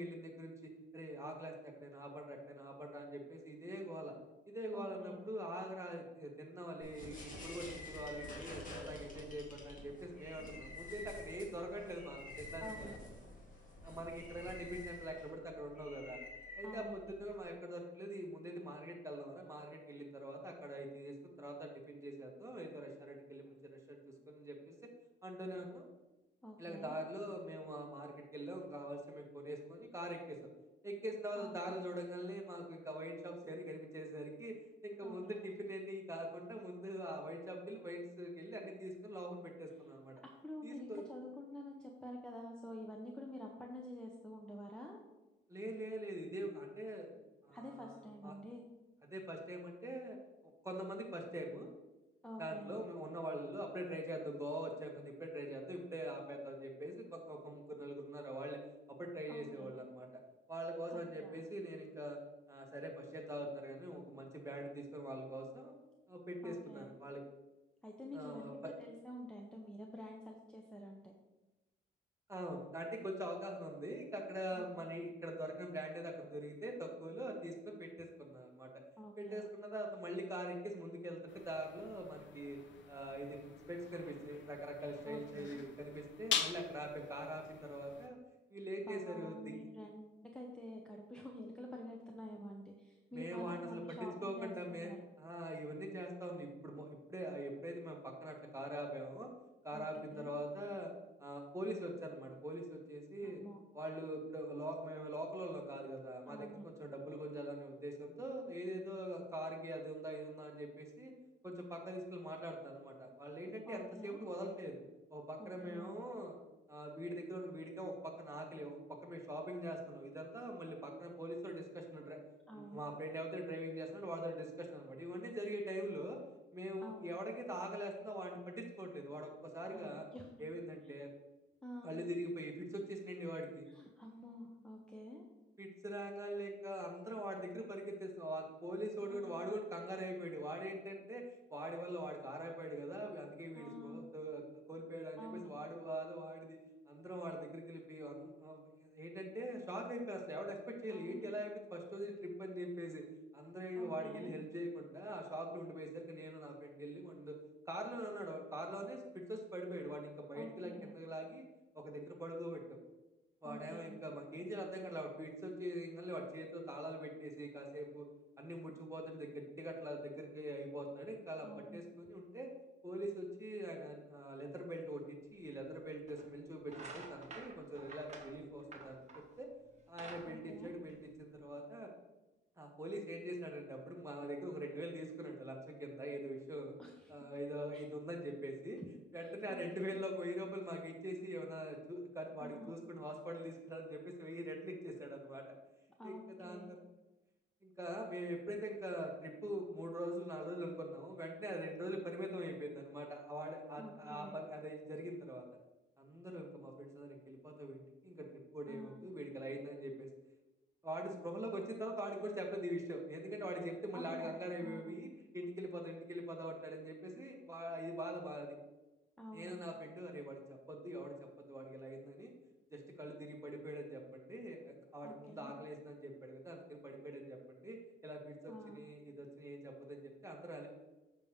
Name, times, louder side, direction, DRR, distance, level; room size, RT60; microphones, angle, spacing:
voice 1, 0.0-4.2 4.5-12.9 13.8-16.2 16.5-24.8 25.2-25.9 26.6-30.5 30.8-34.6 34.8-40.2 40.6-41.0 45.5-47.1 47.4-48.4 49.0-50.2 50.6-51.7 52.4-58.6 58.9-60.2 60.5-62.2 62.5-65.7 66.1-67.2 68.1-68.7 72.3-78.7 79.2-82.6 82.9-83.4 83.7-88.2 88.5-89.6 93.1-99.3 99.6-100.9 101.2-103.4 103.7-111.1 111.4-114.8 115.1-116.4 116.7-122.2 122.5-126.2 126.5-130.1 130.4-131.1 131.8-133.6 135.6-144.4 144.7-146.6 146.9-153.0 153.3-157.4 157.7-161.4 161.7-162.8 163.4-168.1 168.4-172.5 172.8-179.5 179.9-181.9 182.6-186.7 187.1-188.8 189.1-195.4 196.0-196.8 197.6-205.4 206.0-210.1 210.8-215.1 215.3-218.5 219.3-222.3 222.7-227.8 228.0-230.7, right 1 dB, 15° right, 1 dB, 1.5 m, -44 dB
voice 2, 4.7-5.3 12.6-13.0 16.6-16.9 26.4-27.0 31.4-31.6 35.0-35.5 40.2-45.0 47.5-48.6 52.2-52.8 59.3-59.8 60.9-61.4 66.4-66.9 67.8-71.1 74.5-74.9 79.0-79.5 85.0-85.6 88.9-95.1 99.7-100.3 103.2-103.6 106.3-106.7 113.7-114.2 115.4-115.9 122.5-122.8 126.8-127.1 129.7-130.3 130.8-130.9 131.6-132.0 133.7-135.3 139.0-139.4 143.5-144.0 145.2-145.5 150.9-151.3 153.8-154.4 160.3-161.0 163.4-164.0 171.4-171.8 180.3-180.7 186.8-187.1 187.7-187.8 189.2-190.0 192.4-192.7 196.0-196.7 203.8-204.4 208.7-209.0 213.9-215.0 219.2-219.5 225.0-225.5 228.5-228.8, equal, 5° left, 0 dB, 0.9 m, -50 dB
sound 1, 6.8-17.4, left 2 dB, 45° left, 2.3 m, -50 dB
sound 2, 81.3-88.1, left 7 dB, 85° left, 0.8 m, -44 dB
sound 3, 175.3-175.4 176.1-176.3 176.6-179.4 179.7-181.4, right 3 dB, 40° right, 1.4 m, -51 dB
7.7 x 6.2 x 3.7 m, 1.1 s
cardioid pair, 105°, 19 cm